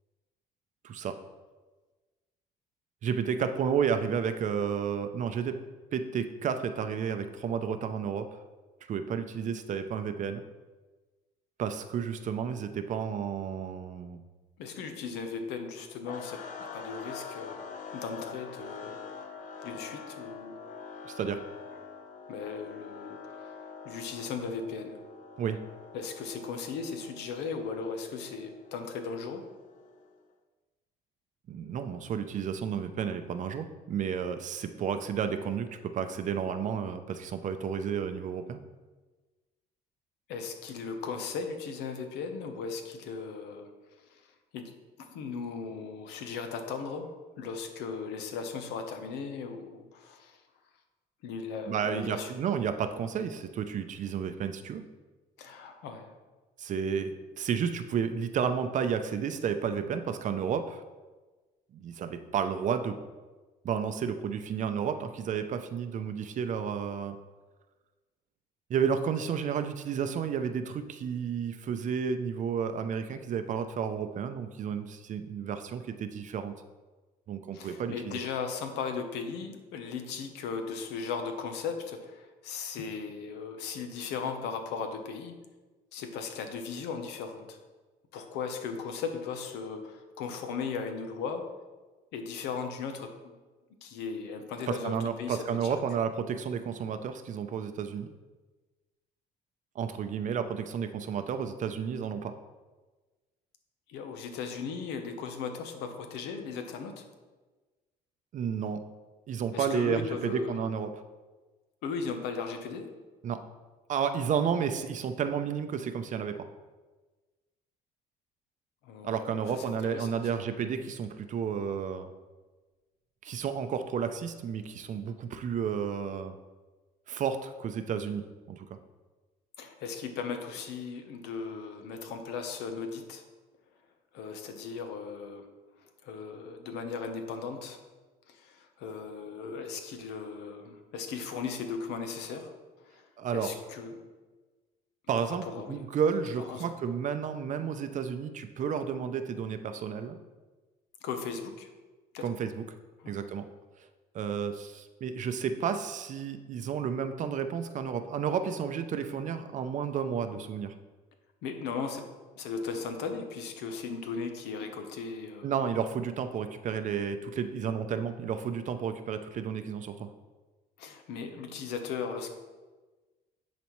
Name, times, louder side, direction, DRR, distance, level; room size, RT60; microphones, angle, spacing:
voice 1, 0.8-1.2 3.0-5.6 5.9-8.4 8.9-10.4 11.6-14.2 21.0-21.4 25.4-25.6 31.5-38.6 51.7-54.8 56.6-60.8 61.7-63.0 63.6-67.2 68.7-76.5 77.3-78.2 94.7-98.1 99.8-102.3 108.3-108.8 109.3-110.9 113.2-113.4 113.9-116.5 119.0-122.1 123.2-126.3 127.1-128.7 143.2-143.5 145.1-145.4 145.7-150.2 152.2-152.6 153.1-153.4 153.8-153.9 154.1-160.7 165.4-170.1, right 7 dB, 50° right, 9 dB, 0.5 m, -32 dB
voice 2, 14.6-16.4 16.7-17.6 17.9-19.0 19.6-20.6 22.3-25.0 25.9-29.5 40.3-43.7 44.1-44.2 44.5-44.7 45.0-47.1 47.4-50.4 51.2-52.3 55.4-56.1 77.5-85.4 85.9-87.6 88.1-91.5 92.1-93.3 93.8-95.8 103.9-107.1 109.5-110.6 111.8-112.9 118.8-120.3 129.6-133.2 134.1-135.4 135.8-137.8 138.3-142.5 142.8-144.0 145.2-145.9 146.4-146.7 151.0-151.7 152.1-152.3 153.0-153.1 161.4-162.1 162.4-165.6 170.8-172.3, left 5 dB, 90° left, 6 dB, 0.8 m, -37 dB
sound 1, 16.1-30.2, left 5 dB, 50° left, 0.6 m, -45 dB
10.5 x 4.1 x 3.1 m, 1.3 s
cardioid pair, 110°, 17 cm